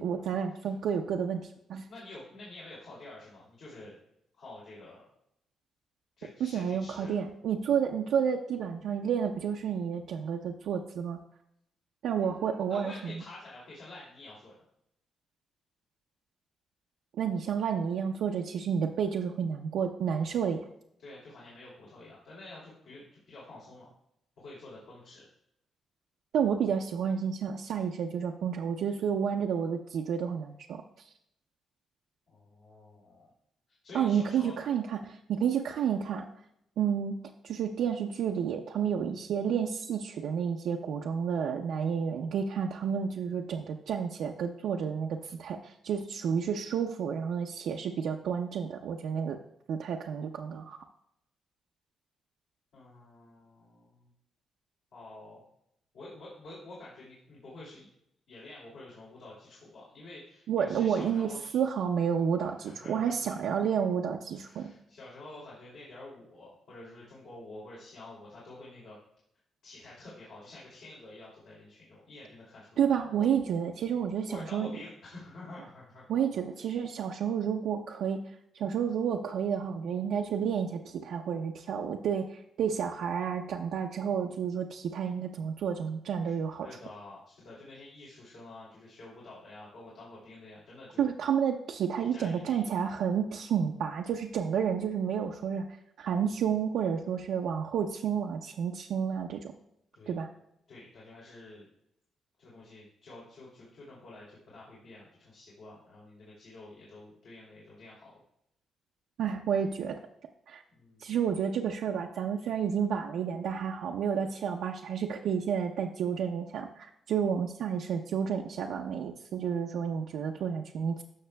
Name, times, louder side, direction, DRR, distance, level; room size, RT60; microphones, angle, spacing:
voice 1, 0.0-1.8 6.4-11.2 12.0-13.1 17.1-20.6 26.3-31.1 33.9-36.2 36.8-37.2 37.4-49.4 49.7-50.8 60.5-64.7 72.8-74.7 76.1-78.2 78.5-86.7 91.0-95.7 96.0-99.5 100.1-100.3 109.2-110.0 110.5-110.6 111.0-121.0, right 7 dB, 80° right, 2 dB, 0.5 m, -30 dB
voice 2, 1.9-3.9 4.4-5.0 6.2-7.1 12.2-14.5 21.0-23.9 24.4-25.3 32.3-33.3 33.8-34.6 52.7-54.1 54.9-55.4 55.9-57.9 58.3-61.6 62.6-63.3 64.3-69.0 69.6-72.8 74.3-76.0 86.6-91.0 91.9-92.7 99.9-100.1 100.7-101.7 102.4-108.2 110.7-111.1, left 2 dB, 70° left, -6 dB, 2.7 m, -49 dB
13.0 x 6.0 x 2.2 m, 0.78 s
cardioid pair, 120°, 0 cm